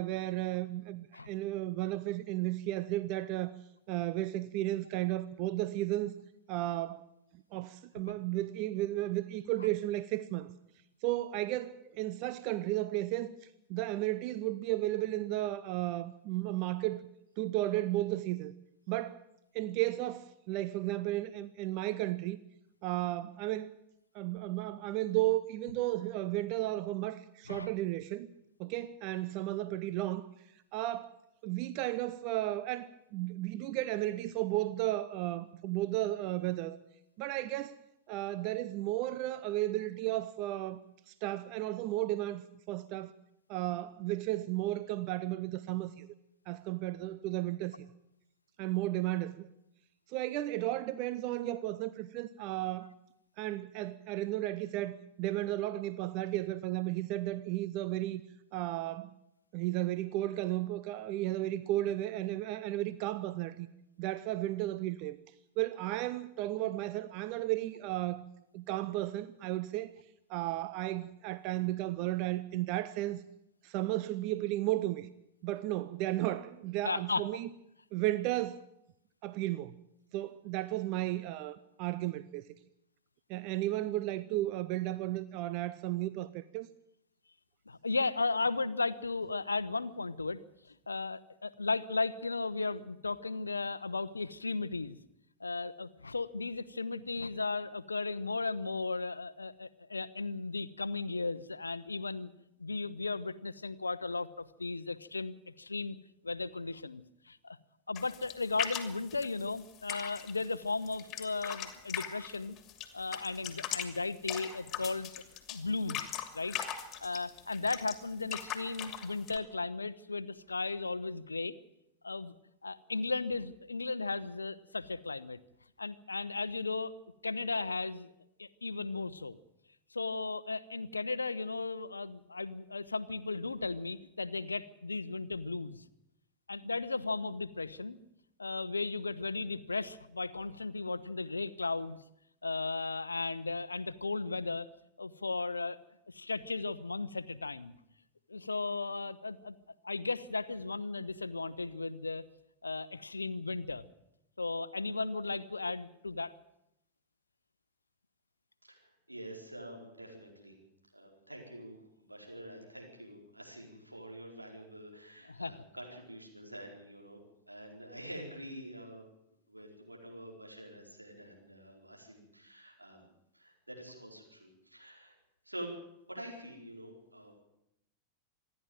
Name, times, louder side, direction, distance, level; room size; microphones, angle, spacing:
voice 1, 0.0-3.6 3.9-6.2 6.5-7.1 7.5-10.5 11.0-17.0 17.4-18.5 18.9-19.2 19.5-22.4 22.8-23.8 24.1-28.3 28.6-31.2 31.4-36.8 37.2-37.8 38.1-40.8 41.1-43.1 43.5-46.1 46.5-47.9 48.6-49.5 50.1-52.9 53.4-58.2 58.5-59.1 59.5-63.7 64.0-68.3 68.5-69.9 70.3-73.2 73.6-75.1 75.4-77.5 77.9-78.6 79.2-79.7 80.1-82.4 83.3-86.7, right 16 dB, 45° right, 0.7 m, -34 dB
voice 2, 76.8-77.2 87.7-95.0 95.4-102.3 102.6-106.0 106.2-107.6 107.9-112.6 112.9-115.1 115.5-116.0 116.3-116.6 117.0-121.6 122.0-125.4 125.8-126.9 127.2-128.1 128.4-129.4 129.9-135.8 136.5-138.0 138.4-142.0 142.4-144.7 145.0-145.8 146.1-147.8 148.3-149.6 149.8-152.2 152.6-153.8 154.4-156.3 165.2-165.6, left 3 dB, 80° left, 0.8 m, -35 dB
sound 1, 108.0-110.5 110.9-112.9 113.1-118.0 118.2-119.4, left 10 dB, 30° left, 2.7 m, -39 dB
voice 3, 158.6-160.6 160.9-167.2 167.5-169.0 169.5-173.1 173.3-175.1 175.4-175.8 176.1-177.4, right 1 dB, 85° right, 4.6 m, -47 dB
26.5 x 11.0 x 9.1 m
figure-of-eight pair, 90°, 0 cm